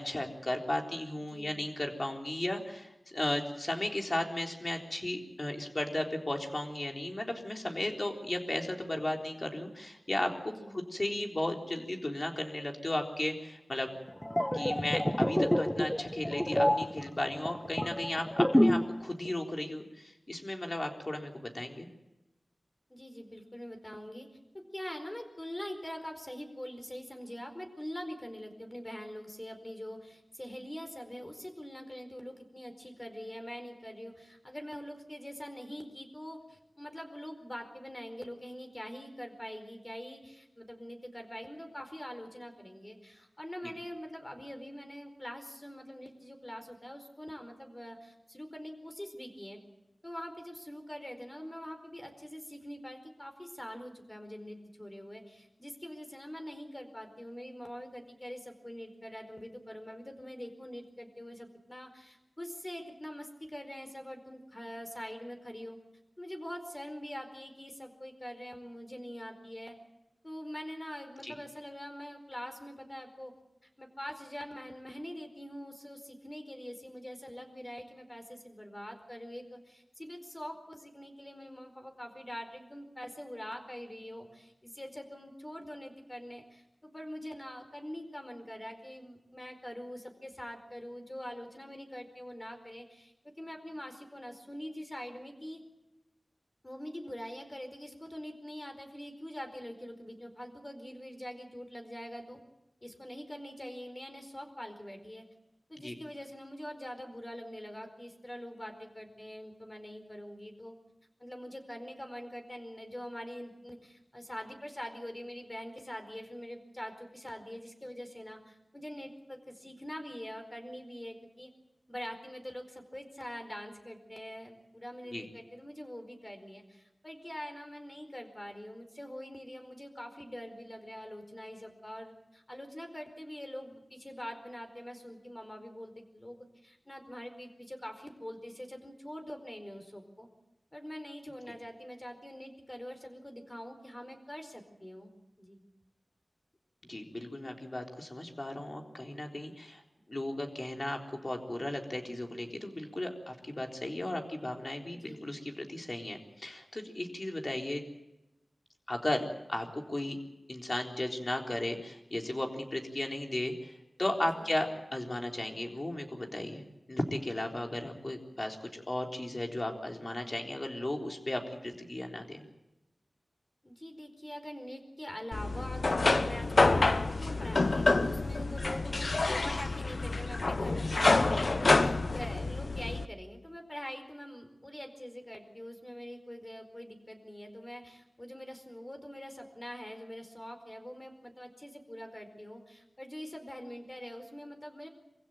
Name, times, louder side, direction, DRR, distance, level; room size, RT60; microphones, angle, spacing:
voice 1, 0.0-13.9 14.5-21.9 71.2-71.3 105.8-106.0 125.1-125.3 146.9-149.8 150.1-157.8 158.9-160.2 160.5-166.6 166.9-172.4, left 1 dB, 45° left, 2 dB, 3.8 m, -35 dB
voice 2, 10.5-10.8 22.9-24.3 24.5-49.6 50.0-65.8 66.2-69.8 70.2-73.3 73.8-95.6 96.6-102.4 102.8-105.2 105.7-110.8 111.2-121.5 121.9-140.3 140.7-145.1 145.4-145.6 154.9-155.3 164.4-164.5 173.6-194.9, equal, 25° left, 6 dB, 4.6 m, -44 dB
sound 1, 14.1-19.0 19.2-19.5, equal, 10° left, 0.8 m, -28 dB
sound 2, 175.3-183.1, left 3 dB, 70° left, 0.9 m, -27 dB
24.5 x 16.0 x 8.9 m, 0.94 s
wide cardioid pair, 50°, 0 cm